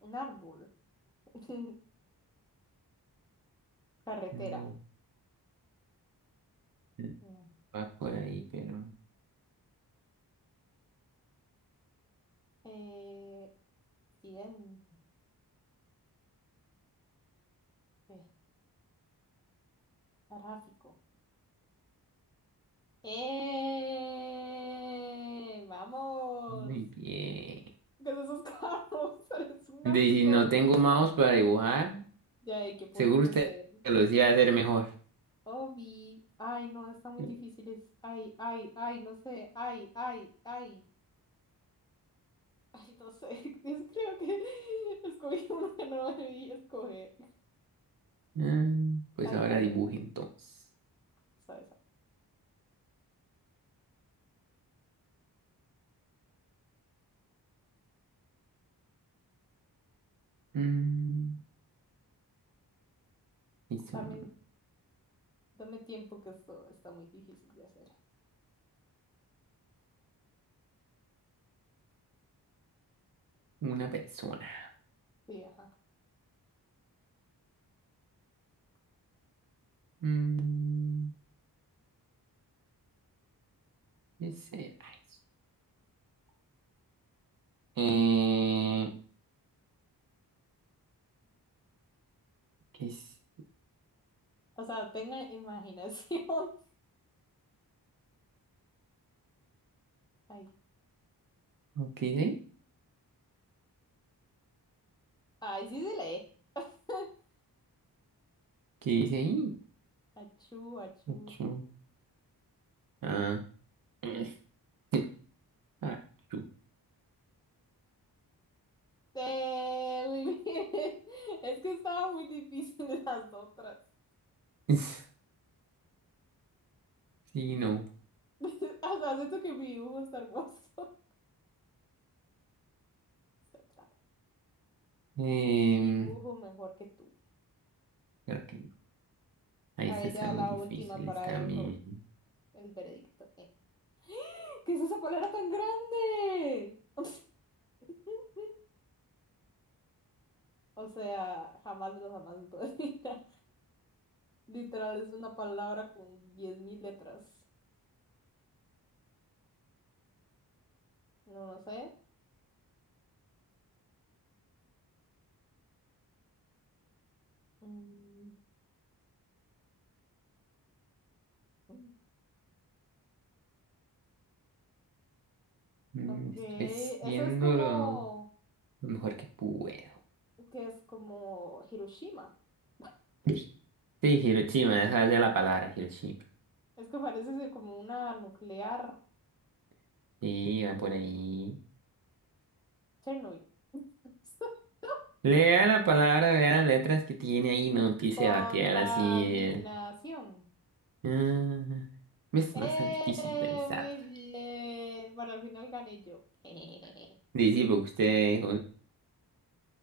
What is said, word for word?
Un árbol. Carretera. No, No. va por ahí, pero Eh, Cien. eh, Gráfico. ¡Eh! ¡Vamos! muy bien. De esos carros, eres una De si no tengo bestia. mouse para dibujar, Ya, ¿y qué seguro podemos usted hacer? lo decía hacer mejor. Obi. Ay, no, está muy difícil. Ay, ay, ay, no sé. Ay, ay, ay. Ay, no sé. Es- Creo que escogí uno que no debí escoger. Mm, pues Ay, ahora no. dibuje entonces. ¿Sabes? Mm, listo. Dame, dame tiempo que esto está muy difícil de hacer. Una persona. Sí, ajá. Mm, ¿qué será eso? Eh, ¿qué es? O sea, tenga imaginación. Ay, Ok. ay, sí se lee. ¿Qué dice ahí? Achú, achú. Ocho. Ah. Ah, chu. Eh, muy bien. Es que estaba muy difícil las otras. Sí, no. Hasta siento que mi dibujo está hermoso. Em, Dibujo mejor que tú. creo que no. Ahí A sí ella están muy la última difíciles para el, co- también. el veredicto. Eh. ¿Qué es esa polera tan grande? O sea, jamás de los jamás en toda mi vida. Literal es una palabra con diez mil letras. No lo sé. Mm, mm. Ok, Mm, estoy eso es haciendo lo, como, lo mejor que puedo. que es como Hiroshima. Sí, Hiroshima, esa es la palabra, Hiroshima. Es que parece ser como una nuclear. Sí, va por ahí. Chernobyl. Lea la palabra, vea las letras que tiene ahí, no empiece a batear así. eh. Contaminación. Ah, ves, no es tan difícil ¡Eh! pensar. Muy bien. Bueno, al final gané yo. Dice, porque usted dijo,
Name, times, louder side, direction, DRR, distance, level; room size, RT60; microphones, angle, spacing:
voice 1, 0.0-0.7 1.3-1.7 4.1-4.6 7.2-7.5 12.6-13.5 14.2-14.8 18.1-18.2 20.3-20.6 20.8-20.9 23.0-26.8 28.0-30.8 32.4-33.6 35.5-40.8 42.7-47.1 49.2-49.8 51.5-51.6 63.9-64.3 65.6-67.8 75.3-75.7 94.6-96.5 100.3-100.5 105.4-106.2 106.6-107.1 110.2-111.3 119.1-123.7 128.4-130.5 130.8-130.9 135.8-136.9 139.9-141.7 142.5-143.0 143.4-143.5 144.0-147.2 148.1-148.5 150.8-153.2 154.5-157.2 161.3-161.9 167.6-168.3 171.7-171.9 176.1-178.3 180.5-182.3 182.8-182.9 186.8-188.9 193.0-193.4 193.7-193.8 194.4-194.5 194.8-195.0 198.2-200.4 202.5-206.2 206.4-207.1, equal, 10° left, 0 dB, 0.6 m, -39 dB
voice 2, 4.3-4.7 7.0-7.1 7.7-8.9 26.5-27.6 29.8-32.0 33.0-33.5 33.8-34.9 37.2-37.3 48.4-50.3 60.5-61.4 63.7-64.2 73.6-74.7 80.0-81.1 84.2-85.0 87.8-88.9 92.8-93.0 101.8-102.4 108.8-109.5 111.1-111.6 113.0-113.4 114.0-114.3 114.9-115.1 115.8-116.0 116.3-116.5 124.7-125.0 127.3-127.8 135.2-136.1 138.3-138.4 139.8-139.9 140.2-140.5 140.7-142.0 175.9-176.3 176.6-176.7 177.0-178.0 178.8-179.9 183.2-183.4 184.0-186.2 190.2-191.6 195.2-199.6 201.0-201.8 202.3-202.9 203.7-203.8 207.3-208.6, right 5 dB, 55° right, 4 dB, 0.5 m, -28 dB
2.9 x 2.3 x 3.3 m, 0.42 s
wide cardioid pair, 80°, 40 cm